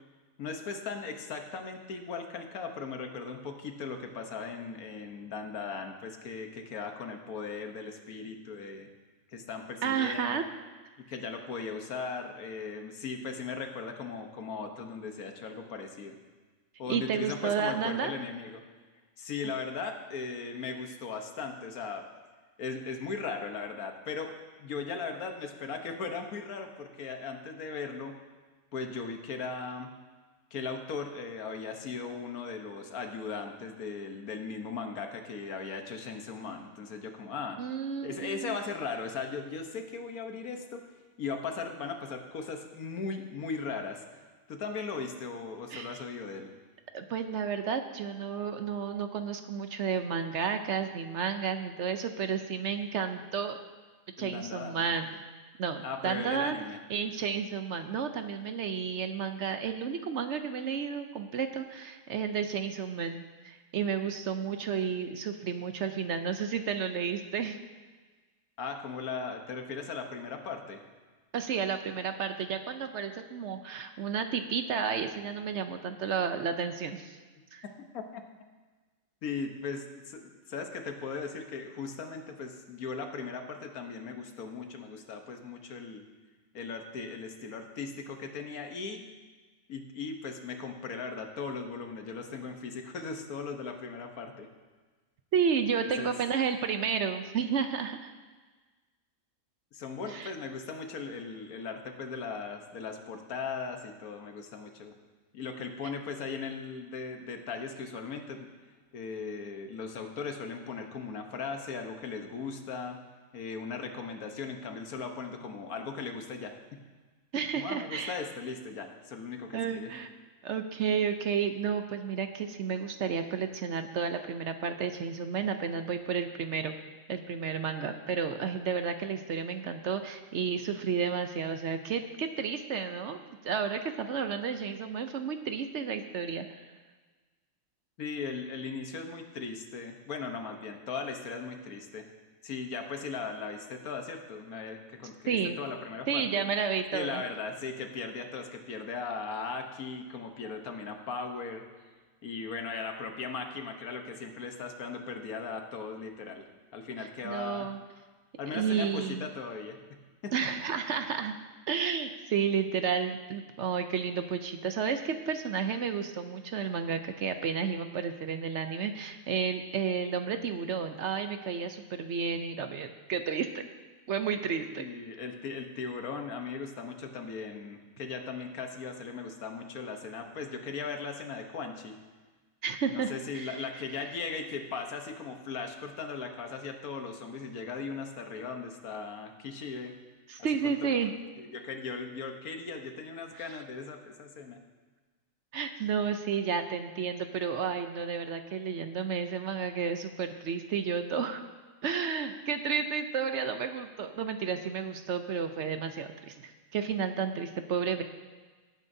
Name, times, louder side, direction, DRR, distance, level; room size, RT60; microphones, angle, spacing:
voice 1, 0.4-8.9 9.3-10.5 11.1-16.2 16.8-18.6 19.2-22.1 22.6-24.3 24.6-28.1 28.7-29.9 30.5-37.6 38.0-40.8 41.2-44.0 44.5-46.5 54.2-54.9 55.8-56.8 68.6-70.8 77.9-78.2 79.2-86.0 86.5-89.0 89.7-94.5 95.8-96.1 99.7-104.9 105.3-108.5 108.9-113.0 113.3-116.5 117.5-119.9 138.0-142.1 142.4-146.4 146.9-151.6 152.2-156.5 156.7-157.7 158.4-159.8 160.2-160.3 174.7-182.0 182.9-189.9 190.6-190.9 191.4-194.6, left 5 dB, 85° left, 5 dB, 1.5 m, -38 dB
voice 2, 9.8-10.4 16.9-18.1 37.6-38.6 45.7-46.0 46.9-53.6 54.2-55.2 55.6-56.6 56.9-67.6 71.3-77.2 77.5-77.6 95.3-98.1 100.1-100.3 117.3-118.2 119.5-120.1 120.4-126.7 127.1-136.6 145.3-145.6 146.1-147.2 157.0-157.8 158.5-159.3 160.3-161.3 161.7-173.6 174.1-174.8 182.6-183.8 190.3-191.1 193.3-193.6 195.5-201.4 201.8-208.0, right 6 dB, 65° right, 8 dB, 0.8 m, -32 dB
17.5 x 9.2 x 2.7 m, 1.3 s
omnidirectional pair, 1.5 m